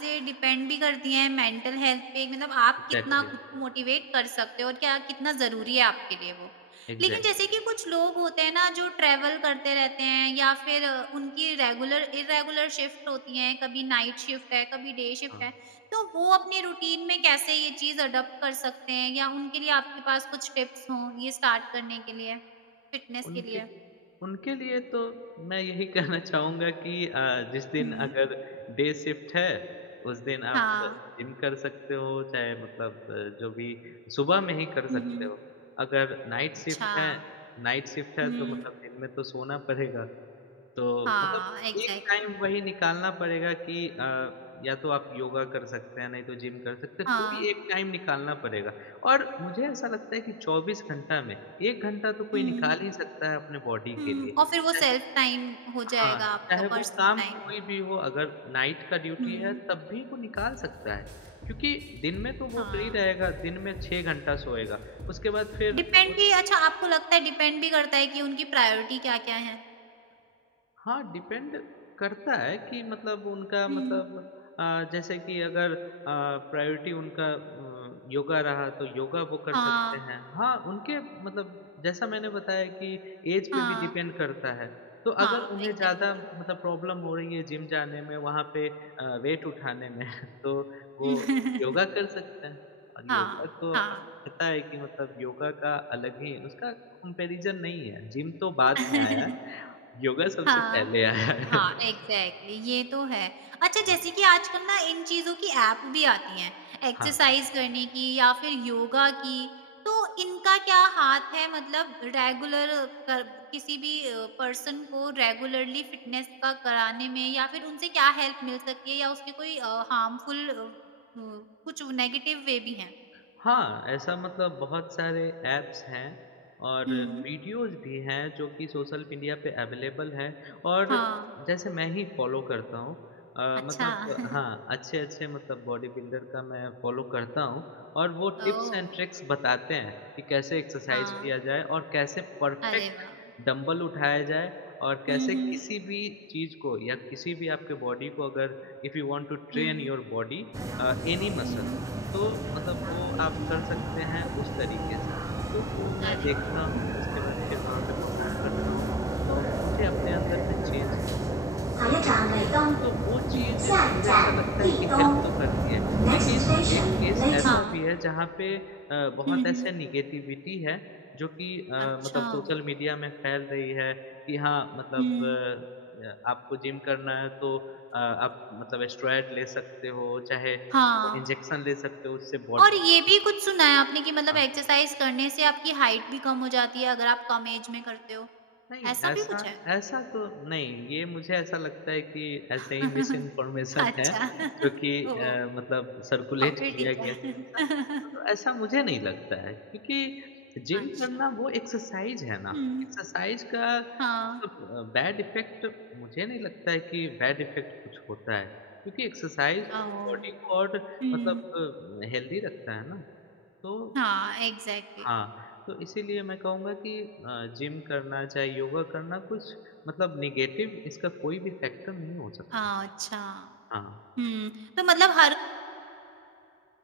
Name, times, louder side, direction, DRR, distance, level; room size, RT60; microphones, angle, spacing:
voice 1, 0.0-2.8 3.1-3.2 3.5-15.5 15.9-22.4 23.1-23.7 27.8-28.1 30.5-31.0 34.9-35.3 36.8-37.2 38.2-38.6 41.1-42.0 47.1-47.5 52.3-52.7 54.0-56.4 56.7-56.9 57.2-57.3 59.2-59.6 62.6-62.9 65.7-69.6 73.7-74.0 79.5-80.0 83.5-83.9 85.2-85.4 85.8-85.9 91.0-91.8 93.1-93.4 93.7-94.0 98.8-99.4 100.5-100.9 101.5-103.3 103.6-109.5 109.8-120.7 121.1-121.4 121.8-122.9 126.9-127.2 130.9-131.2 133.8-134.4 138.4-138.9 140.9-141.3 142.6-142.9 145.1-145.6 149.5-149.9 151.4-151.8 152.9-153.2 156.0-156.3 163.3-163.7 167.4-167.8 169.3-169.7 171.8-172.5 175.0-175.4 180.7-181.2 182.6-188.3 188.8-189.6 192.6-193.3 193.8-194.7 195.1-195.4 196.4-198.2 200.7-200.8 202.5-202.9 204.0-204.4 209.7-210.3 211.0-211.4 213.9-215.1 222.5-223.5 224.2-224.5 224.8-225.3, right 6 dB, 90° right, 15 dB, 0.7 m, -27 dB
voice 2, 2.9-3.3 6.9-7.2 15.3-15.4 23.2-23.5 24.2-29.7 30.0-35.4 35.8-37.2 37.6-40.1 40.8-41.4 41.7-54.3 54.7-54.8 55.9-56.2 56.5-61.1 61.5-64.8 65.1-65.8 66.1-66.2 70.8-71.7 72.0-74.2 74.6-79.6 79.9-84.7 85.0-91.3 91.6-92.6 93.0-93.8 94.4-96.7 97.0-100.5 100.7-101.6 103.9-104.0 106.9-107.2 123.4-126.1 126.6-131.0 131.5-133.0 133.4-139.9 140.3-143.1 143.4-144.5 144.8-150.5 150.8-151.7 152.1-155.0 155.5-158.9 159.3-161.0 161.9-162.5 162.8-170.8 171.1-175.7 175.9-177.6 177.9-180.7 181.1-182.6 184.3-184.4 188.7-197.2 197.5-197.6 198.1-199.6 199.8-200.3 200.6-202.6 203.0-204.0 204.4-208.5 208.8-211.0 211.2-213.0 213.6-213.9 215.0-219.6 219.9-222.3 223.7-224.0, left 4 dB, 75° left, 13 dB, 0.8 m, -31 dB
sound 1, 60.3-60.5 60.9-63.4 63.7-65.9, equal, 60° right, 4.2 m, -40 dB
sound 2, 150.5-167.6, right 2 dB, 15° right, 0.5 m, -27 dB
26.5 x 26.5 x 6.4 m, 2.9 s
head